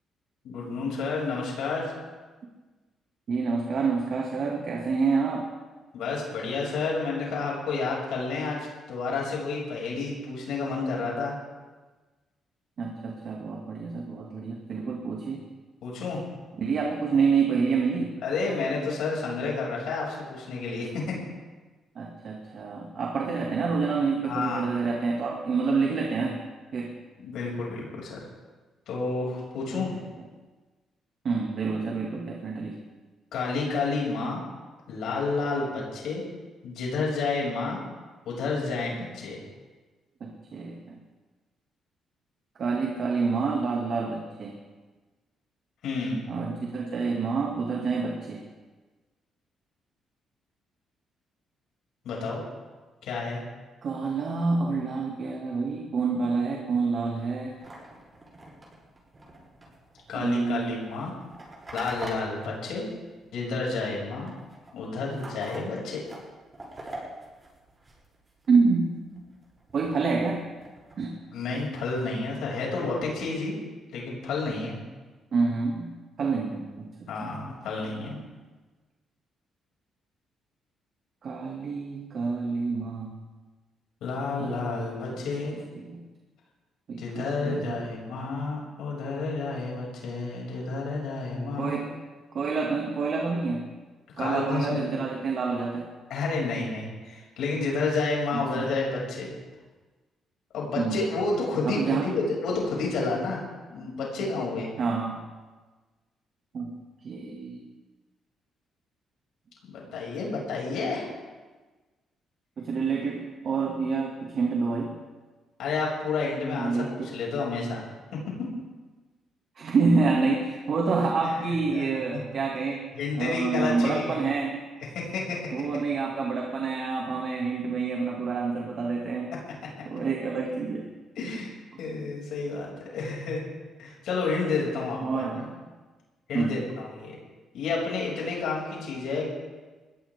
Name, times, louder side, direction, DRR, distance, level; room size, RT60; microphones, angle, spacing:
voice 1, 0.4-1.9 5.9-11.3 15.8-16.2 18.2-21.1 24.2-24.7 27.2-28.2 28.9-29.9 33.3-34.4 34.9-36.2 36.6-37.8 38.3-39.4 45.8-46.3 52.0-52.4 53.0-53.4 60.1-61.1 61.7-62.8 63.3-64.3 64.7-66.0 71.3-73.5 73.9-74.8 77.1-78.2 84.0-85.6 87.0-91.8 94.2-94.8 96.1-99.3 100.5-103.4 103.7-104.7 109.7-111.1 115.6-117.8 118.4-118.5 121.2-121.4 121.7-121.8 122.1-122.2 122.9-124.2 125.0-125.4 131.2-131.5 131.8-132.7 132.9-133.4 133.8-135.4 136.3-137.1 137.5-139.3, left 3 dB, 80° left, -3 dB, 6.9 m, -30 dB
voice 2, 3.3-5.5 12.8-15.4 16.6-18.2 22.0-26.4 26.7-26.9 30.2-30.3 31.2-32.8 40.2-41.0 42.6-44.6 46.3-48.4 53.8-57.6 60.1-60.8 68.5-68.9 69.7-70.4 71.0-71.2 75.3-77.3 81.2-83.1 84.4-84.9 85.7-86.0 86.9-87.8 91.6-91.9 92.3-93.6 94.2-95.9 98.5-98.6 100.8-101.1 101.6-102.1 104.8-105.2 106.5-106.7 107.0-107.6 112.6-114.9 116.6-116.9 119.6-122.8 123.1-124.6 125.5-129.3 129.9-130.9 131.2-131.4 135.0-135.5 136.3-136.6, right 4 dB, 55° right, 0 dB, 2.5 m, -27 dB
sound 1, 57.0-63.6 63.9-68.5 68.9-71.1, right 1 dB, 25° right, 7.3 m, -45 dB
21.5 x 16.5 x 3.8 m, 1.3 s
cardioid pair, 90°, 0 cm